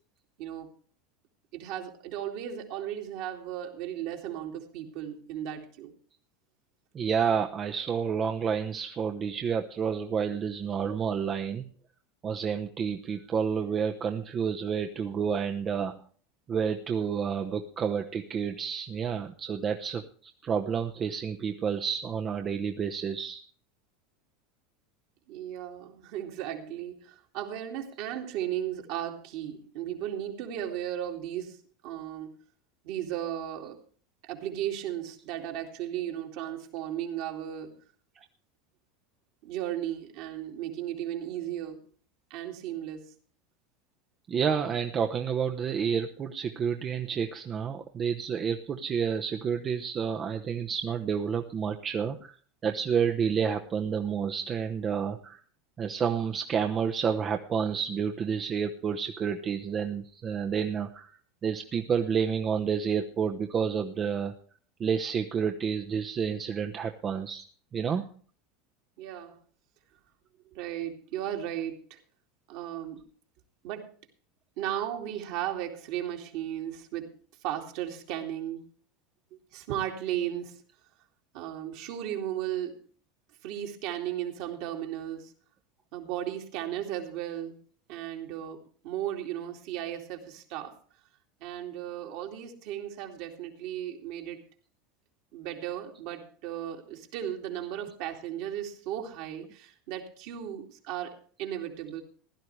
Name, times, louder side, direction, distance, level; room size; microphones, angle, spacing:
voice 1, 1.5-5.9 25.3-31.6 31.8-32.4 32.8-33.8 34.2-37.8 39.4-41.8 42.3-43.1 69.0-69.4 70.5-72.0 72.5-73.0 73.6-73.9 74.6-77.1 77.4-78.6 79.3-80.6 81.3-82.8 83.4-85.3 85.9-87.6 87.9-90.8 91.4-94.4 95.3-102.0, right 11 dB, 60° right, 2.6 m, -35 dB
voice 2, 6.9-11.6 12.2-16.0 16.5-23.4 44.3-52.3 52.6-55.4 55.8-61.1 61.4-64.3 64.8-68.1, right 7 dB, 35° right, 1.0 m, -30 dB
16.0 x 12.0 x 3.3 m
hypercardioid pair, 80°, 0 cm